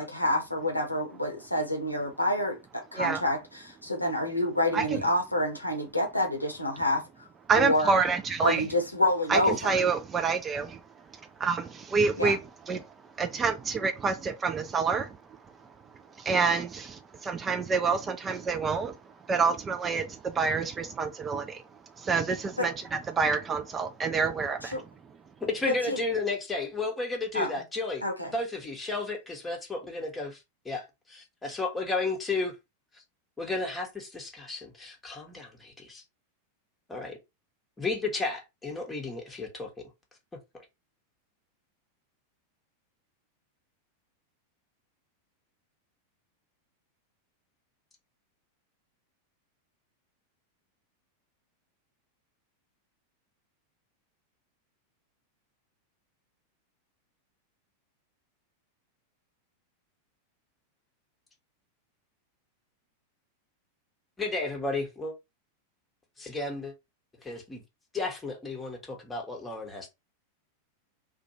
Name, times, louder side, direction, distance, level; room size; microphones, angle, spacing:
voice 1, 0.0-7.0 7.6-8.0 8.4-9.8 12.2-12.4 22.6-22.7 24.6-24.8 25.7-26.0 27.3-27.6 28.0-28.3, left 1 dB, 85° left, 0.7 m, -28 dB
voice 2, 7.5-8.7 9.3-10.8 11.4-12.4 12.7-12.9 13.2-15.2 16.2-21.6 22.0-24.8, right 5 dB, 20° right, 0.3 m, -28 dB
voice 3, 25.4-28.0 28.3-30.3 30.7-30.8 31.1-32.5 33.4-36.0 36.9-37.2 37.8-39.7 40.5-40.6 64.2-65.1 66.2-66.7 67.2-67.6 67.9-69.9, left 3 dB, 10° left, 0.9 m, -33 dB
2.4 x 2.2 x 2.8 m
figure-of-eight pair, 90°, 0 cm